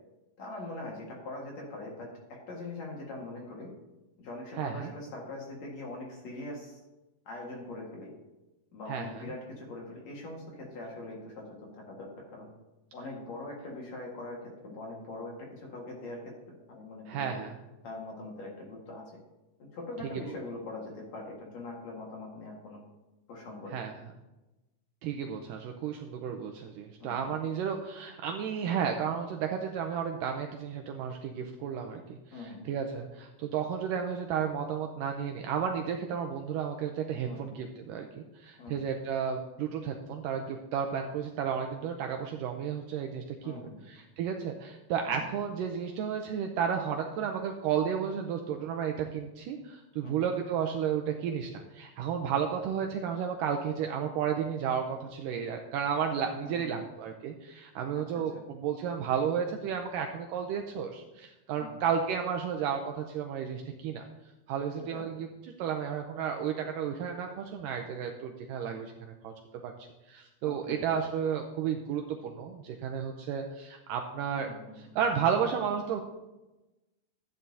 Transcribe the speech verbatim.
তা আমার মনে হয় যে এটা করা যেতে পারে। বাট একটা জিনিস আমি যেটা মনে করি যে অনেক সময় হ্যাঁ, আমরা হ্যাঁ। আসলে সারপ্রাইজ দিতে গিয়ে অনেক সিরিয়াস আয়োজন করে ফেলি বা হ্যাঁ, অনেক হ্যাঁ। বিরাট কিছু করে ফেলি। এই সমস্ত ক্ষেত্রে আসলে একটু সচেতন থাকা দরকার। কারণ অনেক বড় একটা বিষয় করার ক্ষেত্রে বা অনেক বড় একটা কিছু কাউকে দেয়ার ক্ষেত্রে আমি মনে করি হ্যাঁ, যে হ্যাঁ। তার মতামতের একটা গুরুত্ব আছে। ছোটখাটো ঠিকই বিষয়গুলো বলছেন। করা যেতে পারে। এটার জন্য আসলে মতামত নেওয়ার কোনো প্রসঙ্গ নেই। হ্যাঁ, হ্যাঁ। ঠিকই বলছেন। আসলে খুবই সুন্দর করে বলছেন জিনিসটা। হুম, হুম, আমার নিজেরও আমি হ্যাঁ, কারণ হচ্ছে দেখা যায় যে আমি অনেক দামি একটা জিনিস একটা মানুষকে গিফট করলাম আরকি। হুম, হুম, ঠিক আছে? তো তখন যদি আমি হচ্ছে তার মতামত না নিয়ে নিই, আমার নিজের ক্ষেত্রে আমার বন্ধুরা আমাকে হচ্ছে একটা হুম, হেডফোন হুম, গিফট দিবে আরকি। ঠিক হুম, আছে? একটা ব্লুটুথ হেডফোন তারা গিফট দেওয়ার প্ল্যান করেছে। তারা অনেকদিন ধরে টাকা-পয়সা জমিয়ে হচ্ছে এই জিনিসটা হুম, কিনবে। হুম, ঠিক আছে? তো হুম, এখন যে জিনিসটা হয়েছে যে তারা হঠাৎ করে আমাকে কল দিয়ে বলেছে, "দোস্ত তোর জন্য আমরা এটা কিনছি। তুই হুম, ভুলেও কিন্তু আসলে ওইটা কিনিস না।" এখন ভালো কথা হয়েছে কারণ হচ্ছে আমার কালকে যে আমার পরের দিনই যাওয়ার কথা ছিল এই আর কারণ আমার লা নিজেরই হুম, লাগতো আরকি। আমি হচ্ছে আচ্ছা, ও আচ্ছা। বলছিলাম, "ভালো হয়েছে তুই আমাকে এখনই কল দিয়েছোস?" কারণ হুম, কালকে আমার আসলে যাওয়ার কথা ছিল আমার এই জিনিসটা কিনা। "ভালো হইছে তুই আচ্ছা। আমাকে গিফট দিচ্ছিস তাহলে আমি এখন আর ওই টাকাটা ওইখানে না খরচ করে আমি আরেক জায়গায় একটু যেখানে লাগবে সেখানে খরচ করতে পারছি।" তো ওকে। এটা আসলে খুবই গুরুত্বপূর্ণ যেখানে হচ্ছে আপনার হুম, হুম, কারণ ভালোবাসার মানুষ তো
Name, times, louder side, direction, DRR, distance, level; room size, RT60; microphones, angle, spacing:
voice 1, 0.4-3.7 4.2-6.8 7.3-8.1 8.7-12.5 12.9-16.3 16.7-17.4 17.8-19.0 19.7-22.8 23.3-23.8 27.0-27.3 32.3-32.7 37.2-37.5 38.6-38.8 43.4-43.9 45.1-45.2 50.0-50.2 56.4-56.8 57.9-58.4 61.6-61.8 64.9-65.1 70.4-70.8 74.3-75.0, left 2 dB, 55° left, -2 dB, 2.5 m, -42 dB
voice 2, 4.6-4.9 8.9-9.2 17.1-17.6 23.7-23.9 25.0-64.0 64.5-65.3 65.6-69.3 69.6-69.7 70.1-74.5 74.8-76.0, right 7 dB, 90° right, 4 dB, 1.9 m, -32 dB
13.5 x 8.8 x 2.7 m, 1.0 s
omnidirectional pair, 4.5 m